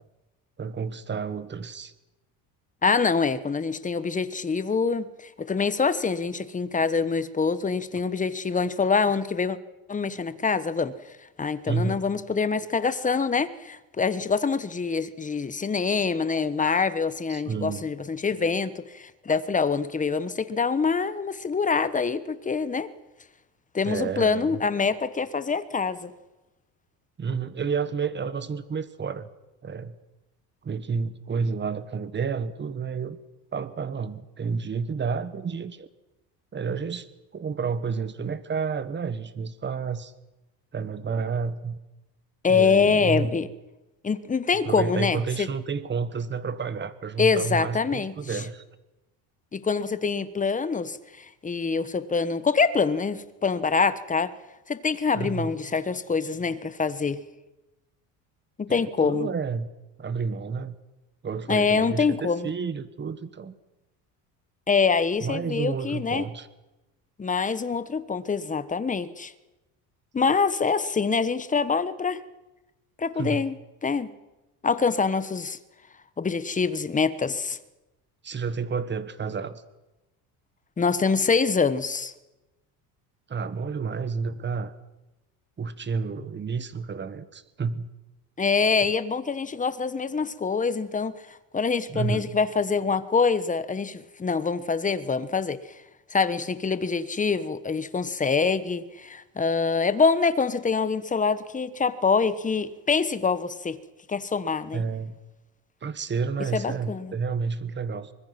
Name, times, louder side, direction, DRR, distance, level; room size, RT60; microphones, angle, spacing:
voice 1, 0.6-1.9 11.7-12.0 17.3-17.9 23.8-24.6 27.2-29.3 29.6-30.0 30.6-33.2 33.5-35.9 36.5-37.1 37.3-40.1 40.7-41.8 42.5-43.3 44.6-48.6 55.1-55.5 58.7-59.7 60.0-60.8 61.2-63.5 65.2-66.5 73.2-73.5 78.2-79.6 83.3-84.8 85.6-87.9 91.9-92.3 104.7-105.2 105.8-108.1, right 5 dB, 25° right, 14 dB, 1.5 m, -30 dB
voice 2, 2.8-9.6 9.9-10.9 11.4-22.9 23.7-26.1 42.4-43.5 44.0-45.5 47.2-48.4 49.5-54.3 54.7-57.2 58.6-59.3 61.5-62.5 64.7-66.2 67.2-69.3 70.1-72.2 73.0-73.6 73.8-74.1 74.6-75.6 76.2-77.6 80.8-82.1 88.4-91.1 91.5-95.6 96.1-103.8 104.1-104.8 106.5-107.1, left 5 dB, 20° left, 14 dB, 1.2 m, -25 dB
24.5 x 21.0 x 6.0 m, 1.0 s
cardioid pair, 120°, 42 cm